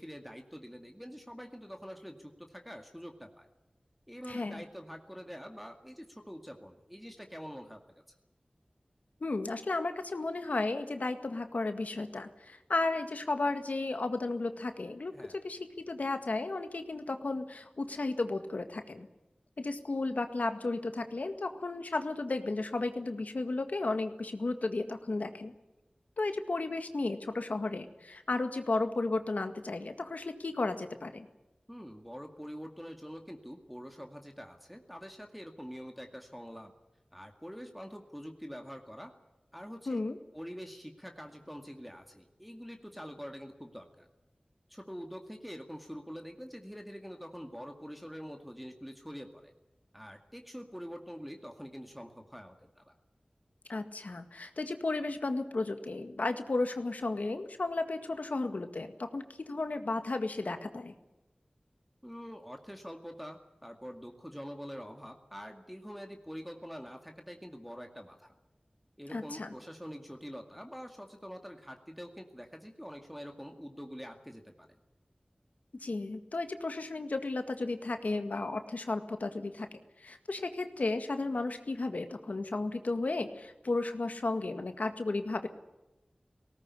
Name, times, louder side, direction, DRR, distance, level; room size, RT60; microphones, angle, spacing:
voice 1, 0.0-3.5 4.1-7.8 15.1-15.3 31.7-36.7 37.1-39.1 39.5-40.0 40.3-44.1 44.7-49.5 49.9-52.9 62.0-68.3 69.0-74.8, equal, ahead, 3 dB, 2.2 m, -45 dB
voice 2, 4.3-4.6 9.2-19.1 19.6-25.5 26.2-31.3 39.9-40.2 53.7-60.9 69.1-69.5 75.8-79.7 80.0-85.5, left 3 dB, 85° left, 8 dB, 1.9 m, -34 dB
18.5 x 18.5 x 9.7 m, 0.98 s
wide cardioid pair, 55°, 3 cm